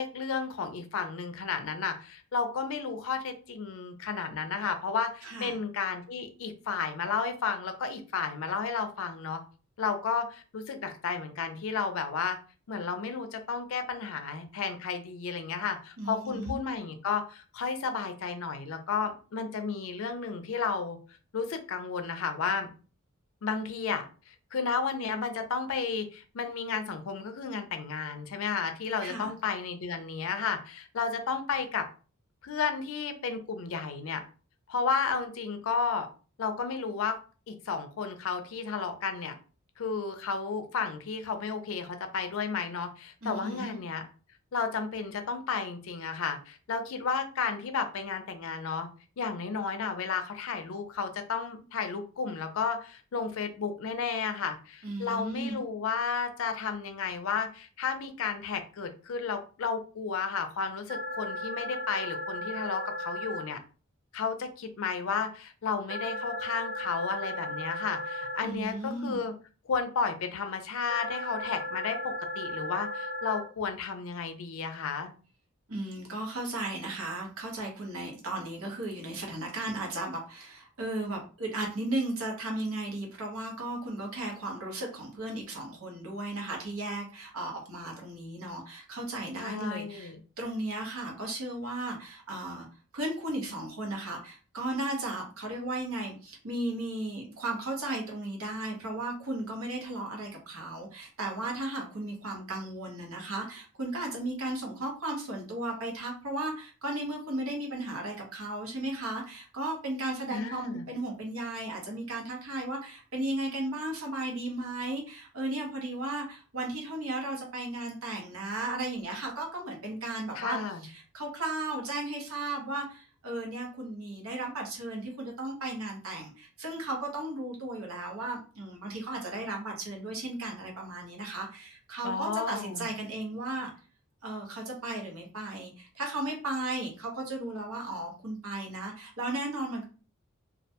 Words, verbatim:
เรื่องของอีกฝั่งหนึ่งขนาดนั้นน่ะ เราก็ไม่รู้ข้อเท็จจริงขนาดนั้นน่ะค่ะ เพราะว่าค่เป็นะ การที่อีกฝ่ายมาเล่าให้ฟัง แล้วก็อีกฝ่ายมาเล่าให้เราฟังเนาะ เราก็รู้สึกหนักใจเหมือนกันที่เราแบบว่า เหมือนเราไม่รู้จะต้องแก้ปัญหาแทนใครดี อะไรอย่างเงี้ยค่ะ อืพอคุณพูดม มาอย่างงี้ก็ค่อยสบายใจหน่อย แล้วก็มันจะมีเรื่องหนึ่งที่เรารู้สึกกังวลน่ะค่ะว่า บางทีอะ คือ ณ วันเนี้ยมันจะต้องไป มันมีงานสังคม ก็คืองานแต่งงาน ใช่ไหมคะ ที่เราคจะ่ต้องะ ไปในเดือนเนี้ยค่ะ เราจะต้องไปกับเพื่อนที่เป็นกลุ่มใหญ่เนี่ย เพราะว่าเอาจริง ๆ ก็ เราก็ไม่รู้ว่าอีก สอง คนเขาที่ทะเลาะกันเนี่ย คือเขา ฝั่งที่เขาไม่โอเคเขาจะไปด้วยไหมเนาะ แอตื่อฮว่างานึ เนี้ยเราจำเป็นจะต้องไปจริง ๆ อะค่ะ แล้วคิดว่าการที่แบบไปงานแต่งงานเนาะ อย่างน้อย ๆ น่ะ เวลาเขาถ่ายรูปเขาจะต้องถ่ายรูปกลุ่ม แล้วก็ลงเฟซบุ๊กแน่ ๆ อะค่ะ อืเราไม่รม ู้ว่าจะทำยังไงว่า ถ้ามีการแท็กเกิดขึ้น แล้วเรากลัวอะค่ะ ความรู้สึกคนที่ไม่ได้ไป หรือคนที่ทะเลาะกับเขาอยู่เนี่ย เขาจะคิดไหมว่าเราไม่ได้เข้าข้างเขา อะไรแบบเนี้ยค่ะ อัอืนเนี้ยก็คือม ควรปล่อยเป็นธรรมชาติให้เขาแท็กมาได้ปกติ หรือว่าเราควรทำยังไงดีอะคะ? อืม ก็เข้าใจนะคะ เข้าใจคุณในตอนนี้ ก็คืออยู่ในสถานการณ์อาจจะแบบ เออ แบบอึดอัดนิดหนึ่ง จะทำยังไงดี เพราะว่าก็ คุณก็แคร์ความรู้สึกของเพื่อนอีก สอง คนด้วยนะคะ ที่แยก อ่า ออกมาตรงนี้เนาะ เข้าใจใไชด้เลย ่ ตรงเนี้ยค่ะก็เชื่อว่า อ่า เพื่อนคุณอีก สอง คนน่ะค่ะ ก็น่าจะ เขาเรียกว่ายังไง มี มีความเข้าใจตรงนี้ได้ เพราะว่าคุณก็ไม่ได้ทะเลาะอะไรกับเขา แต่ว่าถ้าหากคุณมีความกังวลอะนะคะ คุณก็อาจจะมีการส่งข้อความส่วนตัวไปทัก เพราะว่าก็ในเมื่อคุณไม่ได้มีปัญหาอะไรกับเขา ใช่ไหมคะ ก็เป็นการแสดงความเปอา ็นห่วงเป็นใย อาจจะมีการทักทายว่า "เป็นยังไงกันบ้าง สบายดีไหม? เออ เนี่ยพอดีว่าวันที่เท่าเนี้ยเราจะไปงานแต่งนะ" อะไรอย่างเงี้ยค่ะ ก็ ก็เหมือนเป็นการแบบคว่่าะ คร่าว ๆ แจ้งให้ทราบว่า เออ เนี่ยคุณมีได้รับบัตรเชิญที่คุณจะต้องไปงานแต่ง ซึ่งเขาก็ต้องรู้ตัวอยู่แล้วว่า อืม บางทีเขาอาจจะได้รับบัตรเชิญด้วยเช่นกัน อะไรประมาณนี้นะคะ เขาอ๋ก็จะตัดสินใจอ กันเองว่า เอ่อ เขาจะไปหรือไม่ไป ถ้าเขาไม่ไปเขาก็จะรู้แล้วว่า อ๋อ คุณไปนะ แล้วแน่นอนมัน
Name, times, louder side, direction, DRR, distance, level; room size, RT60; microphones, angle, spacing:
voice 1, 0.0-9.4 9.8-12.4 12.7-21.0 21.3-22.7 23.4-31.9 32.4-34.2 34.7-36.1 36.4-37.2 37.5-39.3 39.8-44.0 44.5-48.9 49.2-63.6 64.1-69.3 69.7-75.1 89.4-90.2 110.3-110.8 120.4-120.8 132.0-132.9, left 5 dB, 70° left, 8 dB, 0.4 m, -32 dB
voice 2, 5.2-5.6 16.0-16.6 29.0-29.3 43.2-43.7 54.8-55.6 68.4-69.2 75.7-92.7 92.9-133.7 134.2-139.8, right 2 dB, 75° right, 1 dB, 0.9 m, -35 dB
sound 1, 60.9-63.4 65.9-68.4 70.9-73.4, left 1 dB, 40° right, 1.0 m, -35 dB
2.3 x 2.1 x 2.7 m, 0.37 s
head